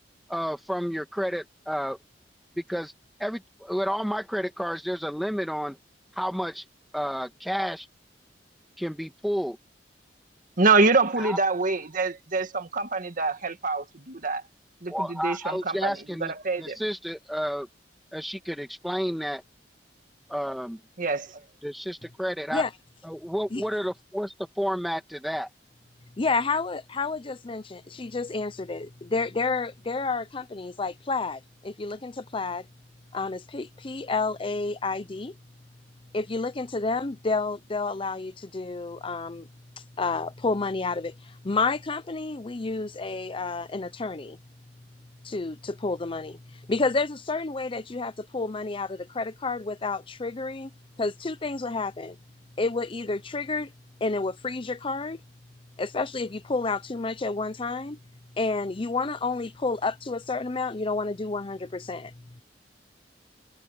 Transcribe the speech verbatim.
uh, from your credit uh, because every with all my credit cards, there's a limit on how much uh, cash can be pulled. No, you don't pull it that way. There's there's some company that help out to do that. Liquidation well, I, I was company. asking the, the sister uh, if she could explain that. Um, yes. The sister credit. Yeah. I, uh, what what are the what's the format to that? Yeah, Howard Howard just mentioned. She just answered it. There there there are companies like Plaid. If you look into Plaid, um, it's P P L A I D. If you look into them, they'll they'll allow you to do um, uh, pull money out of it. My company, we use a uh, an attorney to to pull the money, because there's a certain way that you have to pull money out of the credit card without triggering. Because two things would happen: it would either trigger and it would freeze your card, especially if you pull out too much at one time, and you want to only pull up to a certain amount. You don't want to do one hundred percent.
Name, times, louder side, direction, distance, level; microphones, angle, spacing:
voice 1, 0.3-2.0 2.6-2.9 3.2-5.8 6.1-6.6 6.9-7.9 8.8-9.6 11.2-11.4 14.9-16.3 16.6-17.7 18.1-19.4 20.3-20.8 21.6-22.6 23.0-25.5, equal, ahead, 2.3 m, -30 dB
voice 2, 10.6-14.4 14.8-16.8 21.0-21.4, right 3 dB, 50° right, 1.7 m, -25 dB
voice 3, 26.2-32.6 33.1-35.3 36.1-39.5 40.0-44.4 45.2-50.7 51.0-52.2 52.6-53.7 54.0-55.2 55.8-58.0 58.4-62.1, left 3 dB, 30° left, 0.6 m, -30 dB
head